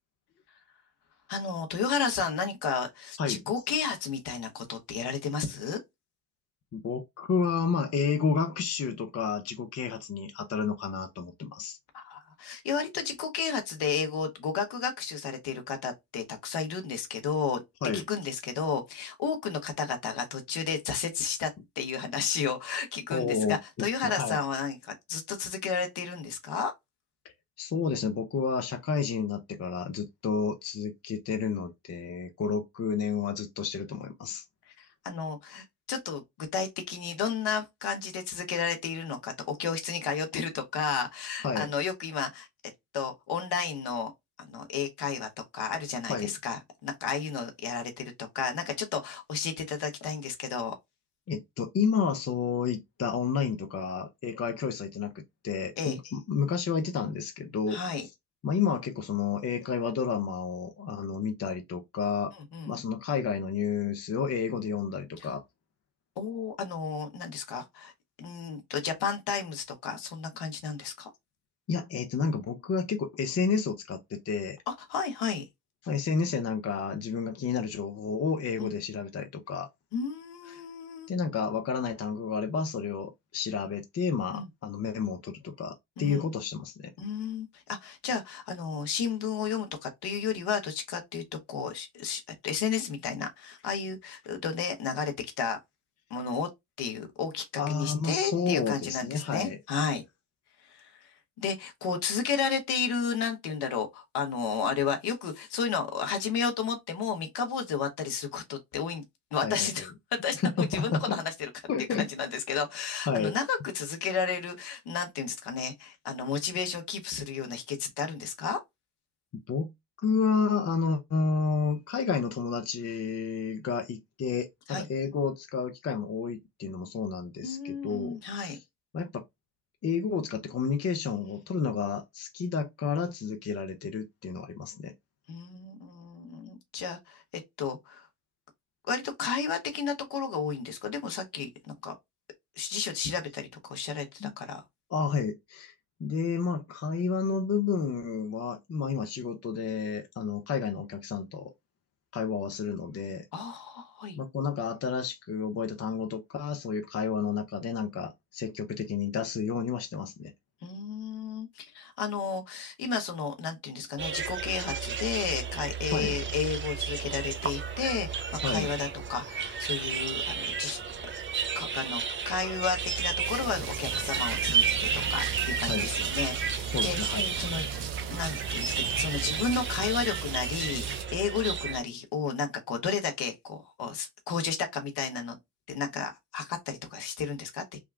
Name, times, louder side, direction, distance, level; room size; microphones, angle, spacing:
voice 1, 1.3-5.8 11.9-17.6 17.9-21.5 21.8-26.7 34.8-42.5 42.9-44.1 44.4-50.7 55.8-56.0 57.7-58.1 62.4-62.8 65.2-65.3 66.2-67.9 68.2-71.1 74.7-75.4 78.6-78.7 79.9-81.1 84.3-84.5 86.0-86.3 87.0-95.6 96.1-96.5 96.8-100.0 100.7-101.1 101.4-109.0 109.3-111.5 112.0-118.6 124.7-124.8 127.4-128.6 135.3-138.1 138.9-141.9 142.6-144.6 153.3-154.2 160.6-170.8 171.5-185.3 185.7-187.8, left 6 dB, 60° left, 1.0 m, -32 dB
voice 2, 6.7-11.8 17.8-18.0 23.1-24.4 27.6-34.4 41.4-41.7 46.1-46.3 51.3-57.8 58.4-62.3 62.7-65.4 71.7-74.6 75.8-79.7 80.5-80.6 81.1-86.9 97.6-99.6 109.4-109.7 110.3-111.2 111.7-112.1 113.1-113.3 119.5-119.7 120.0-128.6 128.9-129.2 129.8-134.9 144.2-144.3 144.9-145.7 146.0-151.5 152.1-153.2 154.2-160.3 165.9-166.2 168.4-168.7 175.7-175.9 176.7-177.4, left 6 dB, 35° left, 0.6 m, -31 dB
sound 1, 164.0-181.8, right 6 dB, 25° right, 0.5 m, -32 dB
sound 2, 173.2-181.0, right 9 dB, 65° right, 0.8 m, -38 dB
3.6 x 2.2 x 2.3 m
hypercardioid pair, 55°, 44 cm